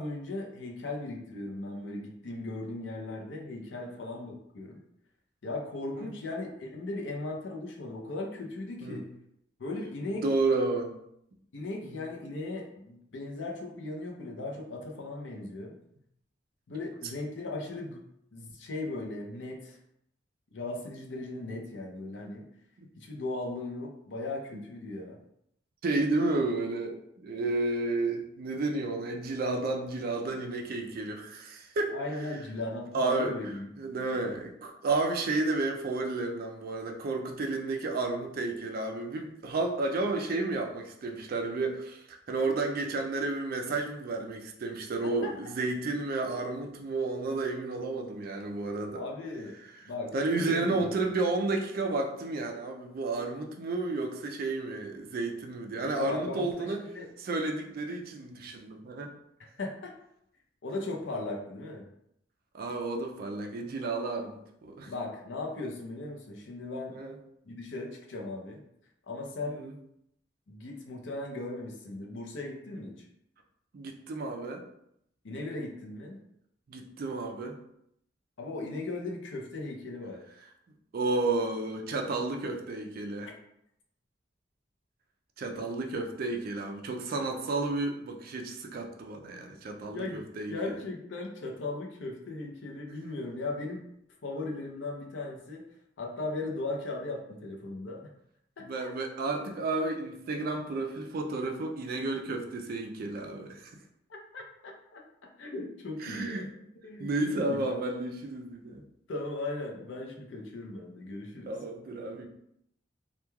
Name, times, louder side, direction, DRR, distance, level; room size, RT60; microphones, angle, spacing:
voice 1, 0.0-4.8 5.4-9.1 9.6-10.3 11.5-15.7 16.7-18.0 18.3-19.8 20.5-22.4 23.0-25.2 31.9-33.7 45.2-45.3 48.9-49.6 49.9-50.1 50.4-51.0 55.9-57.1 59.4-60.0 60.6-61.9 64.8-67.0 67.5-68.6 69.1-69.6 70.5-73.1 75.2-76.2 78.4-80.2 89.9-93.8 94.2-95.6 96.0-98.1 98.6-98.9 104.3-105.0 105.4-106.5 106.8-107.8 108.7-108.8 109.1-111.5, left 2 dB, 75° left, 0 dB, 0.5 m, -37 dB
voice 2, 10.2-11.0 11.8-12.0 24.5-24.6 25.8-32.3 32.9-33.3 33.8-49.0 49.7-49.8 50.1-56.8 57.2-59.1 62.5-64.9 66.9-67.2 69.4-69.7 73.7-74.6 76.7-77.6 80.9-83.3 85.4-90.7 98.6-103.7 106.0-106.5 107.0-108.8 111.5-112.3, right 3 dB, 50° right, 3 dB, 0.4 m, -32 dB
3.0 x 2.2 x 2.2 m, 0.75 s
head